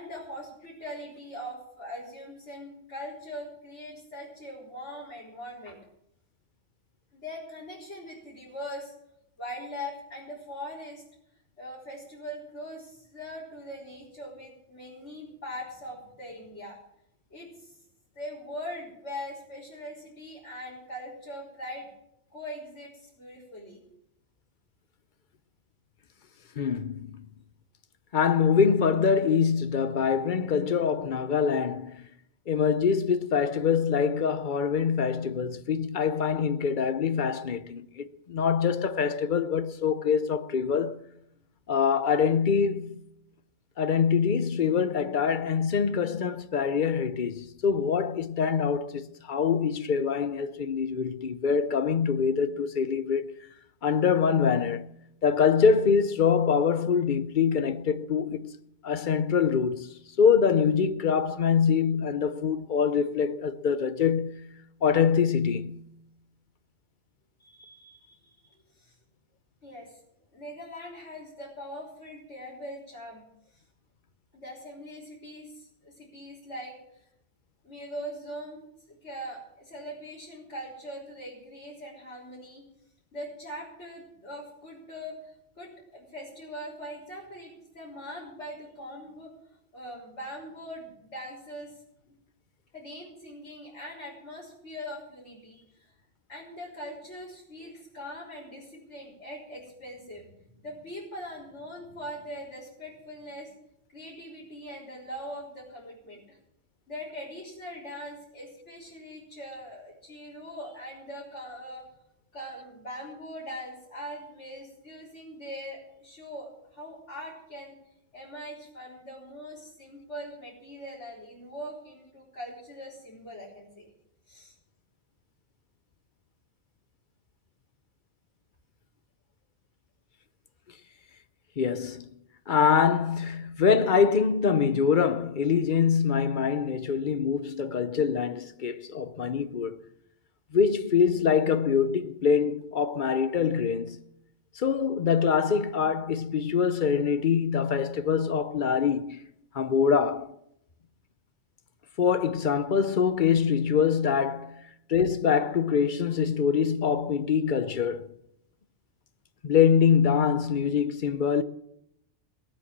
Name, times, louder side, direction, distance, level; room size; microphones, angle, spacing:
voice 1, 0.0-5.8 7.1-8.9 9.4-11.0 11.6-16.8 17.3-17.8 18.1-21.9 22.3-23.8 67.4-69.0 69.6-70.0 70.3-73.2 73.5-73.6 74.3-76.8 77.6-82.7 83.1-89.3 89.7-91.7 92.7-95.9 96.3-103.5 103.9-106.4 106.9-111.9 112.3-117.7 118.1-123.9 124.3-124.5, equal, 70° left, 4.3 m, -41 dB
voice 2, 26.6-27.3 28.1-32.0 32.5-41.0 41.7-43.0 43.8-53.3 53.8-54.9 55.2-58.6 58.8-64.5 64.8-65.8 131.6-132.1 132.5-139.8 140.5-144.0 144.6-149.2 149.5-150.3 152.0-154.6 154.9-158.1 159.4-161.4, left 6 dB, 50° left, 0.8 m, -24 dB
18.0 x 9.0 x 7.4 m
omnidirectional pair, 1.2 m